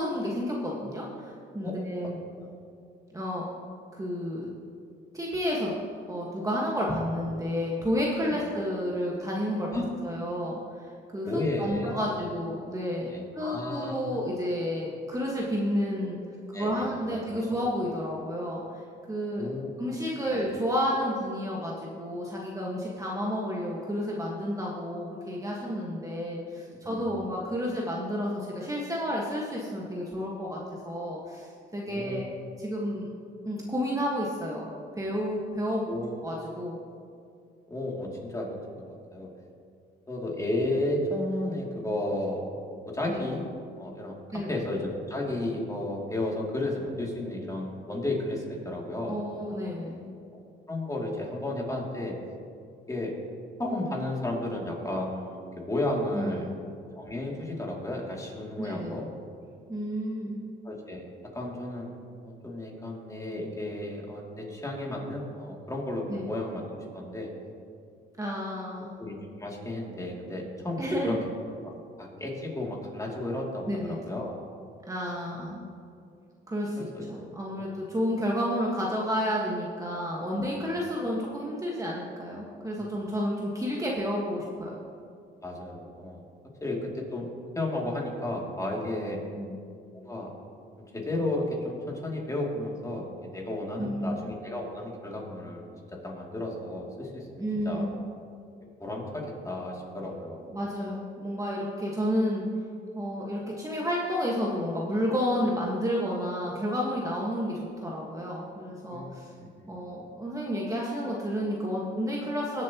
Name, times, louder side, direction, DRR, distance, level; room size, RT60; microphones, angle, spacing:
voice 1, 0.0-2.2 3.1-3.5 3.9-4.5 5.1-5.8 6.1-16.2 16.5-18.8 19.1-19.5 19.8-30.6 30.8-32.3 32.6-33.1 33.4-34.7 35.0-35.8 36.2-36.8 43.1-43.3 44.3-44.6 49.1-50.0 56.1-56.7 58.6-59.0 59.7-60.4 66.1-66.2 68.2-68.9 70.8-71.3 73.7-74.2 74.9-75.6 76.5-84.8 89.4-89.6 93.8-94.2 97.4-98.0 100.5-102.4 102.9-109.3 109.7-112.6, equal, 15° right, -4 dB, 1.5 m, -31 dB
voice 2, 11.3-11.9 13.1-14.2 16.5-17.5 19.4-19.7 20.3-20.4 26.8-27.1 31.9-32.3 35.7-36.2 37.7-39.3 40.1-42.4 42.9-43.4 43.8-44.1 44.5-49.2 50.7-52.2 52.9-53.1 53.6-56.5 57.0-59.1 60.6-61.0 61.3-61.9 62.2-67.3 69.0-71.2 71.6-71.7 72.0-74.4 76.8-77.2 77.6-77.7 80.3-80.7 82.8-82.9 85.4-86.3 86.6-87.3 87.5-89.2 89.9-90.3 90.9-95.6 96.0-97.3 97.6-97.9 98.8-100.4 108.9-109.2 109.6-109.8, left 1 dB, 15° left, -2 dB, 2.6 m, -33 dB
20.5 x 7.7 x 3.0 m, 2.4 s
cardioid pair, 90°, 20 cm